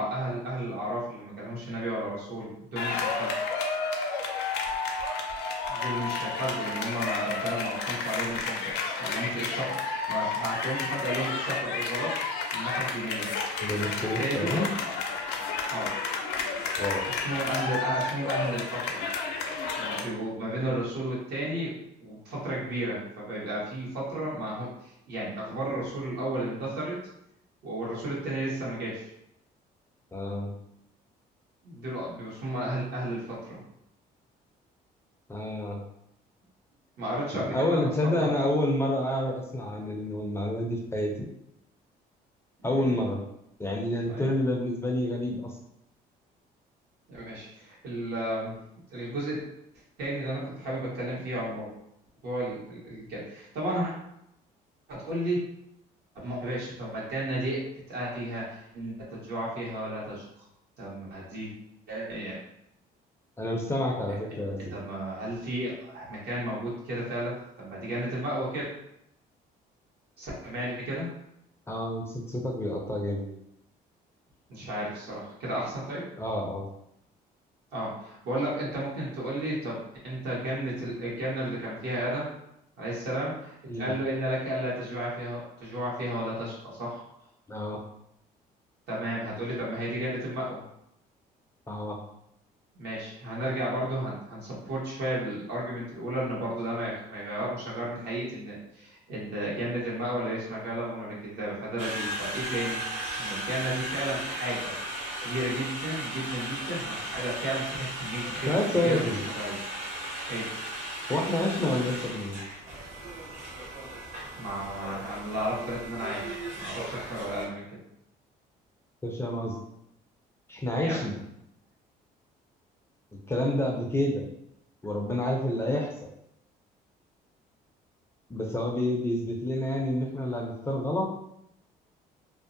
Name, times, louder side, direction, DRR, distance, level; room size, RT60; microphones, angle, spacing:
voice 1, 0.0-3.3 5.7-8.7 9.0-12.2 12.5-13.3 13.9-14.5 15.7-15.9 17.1-19.0 19.8-21.7 22.0-27.0 27.6-29.1 31.6-33.6 37.0-38.4 42.7-42.9 44.0-44.3 47.1-48.6 48.9-49.4 50.0-51.7 52.2-53.9 54.9-55.4 56.1-57.6 57.9-60.4 60.8-61.5 61.9-62.4 64.7-68.6 70.2-71.1 74.5-76.0 77.7-79.8 80.0-82.3 82.8-87.0 88.9-90.6 92.7-102.8 103.2-104.7 105.2-108.5 108.8-109.6 110.3-110.5 114.4-117.6 120.8-121.0, right 1 dB, 75° right, -6 dB, 1.2 m, -33 dB
sound 1, 2.8-20.0, left 4 dB, 85° left, 0.4 m, -31 dB
voice 2, 13.6-14.7 16.8-17.1 30.1-30.5 35.3-35.8 37.5-41.3 42.6-43.2 43.6-45.5 63.4-64.7 71.7-73.3 76.2-76.6 83.7-83.9 87.5-87.8 91.7-92.0 108.5-109.2 111.1-112.4 119.0-119.6 120.5-121.2 123.3-124.2 124.8-125.9 128.3-131.1, left 1 dB, 15° left, 0 dB, 0.4 m, -28 dB
Conversation, 101.8-117.4, right 1 dB, 50° right, 0.9 m, -36 dB
2.5 x 2.0 x 2.5 m, 0.77 s
cardioid pair, 110°, 17 cm